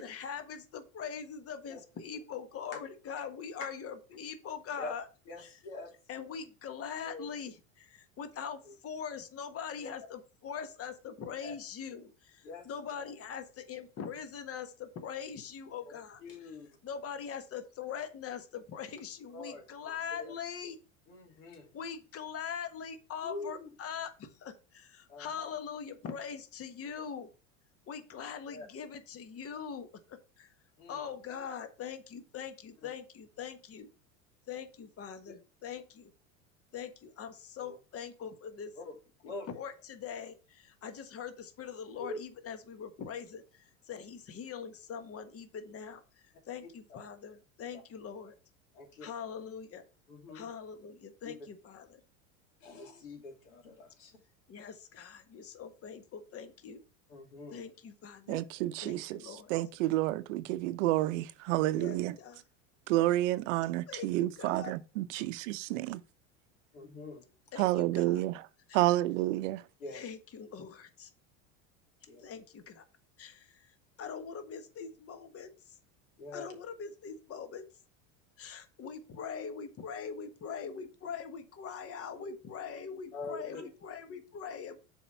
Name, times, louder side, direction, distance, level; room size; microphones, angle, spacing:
voice 1, 0.0-5.1 5.4-5.5 6.1-16.2 16.8-20.8 21.7-27.3 27.9-30.5 30.9-33.9 34.5-36.1 36.7-38.7 39.5-48.3 49.0-49.8 50.3-52.0 54.5-56.8 57.5-58.4 58.8-59.5 61.7-62.4 63.9-64.7 67.5-68.2 68.7-68.8 69.9-71.1 72.2-72.8 73.2-75.8 76.3-77.7 78.4-84.8, left 7 dB, 35° left, 1.5 m, -42 dB
voice 2, 5.3-5.9 7.0-7.3 8.6-8.7 9.8-9.9 11.4-11.5 12.4-12.7 14.1-14.2 15.8-16.7 19.3-19.6 20.1-20.3 21.1-21.7 23.2-23.7 25.1-25.5 28.5-28.7 30.8-31.1 32.8-32.9 37.6-37.8 38.8-39.5 42.0-42.2 46.9-47.0 47.7-47.8 48.7-49.1 50.1-50.5 51.2-51.3 52.6-54.2 57.1-57.6 66.7-67.2 69.8-70.0 72.0-72.3 76.2-76.6 83.1-83.6, left 2 dB, 75° left, 3.0 m, -45 dB
voice 3, 58.3-59.2 59.5-62.1 62.9-66.0 67.6-68.3 68.7-69.6, right 16 dB, 70° right, 0.7 m, -30 dB
7.1 x 4.8 x 5.5 m
hypercardioid pair, 100°, 39 cm